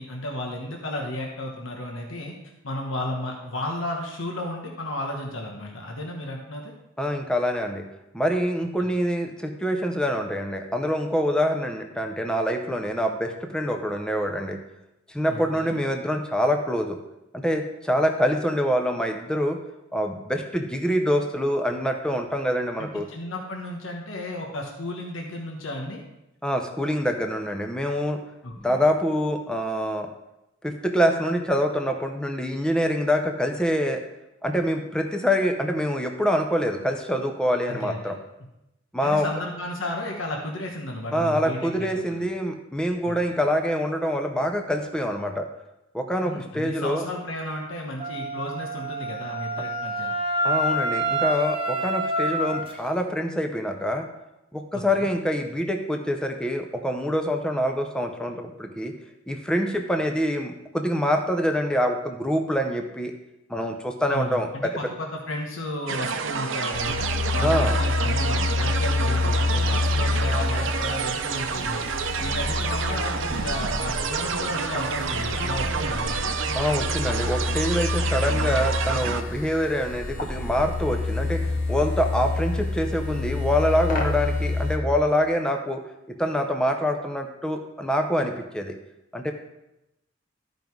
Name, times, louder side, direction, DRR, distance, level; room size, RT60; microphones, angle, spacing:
voice 1, 0.0-2.3 2.6-6.7 8.8-8.9 15.3-15.8 22.8-26.0 28.4-28.8 37.7-38.0 39.0-42.2 43.0-43.3 46.2-50.1 54.7-55.1 64.1-64.9 65.1-67.0 67.3-71.8 72.2-76.3, left 1 dB, 75° left, 0 dB, 1.2 m, -33 dB
voice 2, 7.0-7.9 8.1-14.6 15.1-17.0 17.3-19.6 19.9-23.1 26.4-28.2 28.6-30.1 30.6-34.0 34.4-38.2 38.9-39.3 41.1-45.5 45.9-47.0 50.4-54.1 54.5-58.9 59.3-63.1 63.5-64.7 67.4-67.8 76.5-85.8 86.1-88.8 89.1-89.3, equal, 5° left, 4 dB, 0.6 m, -25 dB
Wind instrument woodwind instrument, 48.0-52.7, right 1 dB, 25° right, 0.9 m, -27 dB
sound 1, 65.9-79.2, right 5 dB, 65° right, 0.7 m, -29 dB
sound 2, 66.7-84.8, left 3 dB, 45° left, 1.1 m, -28 dB
13.0 x 5.2 x 4.6 m, 0.91 s
head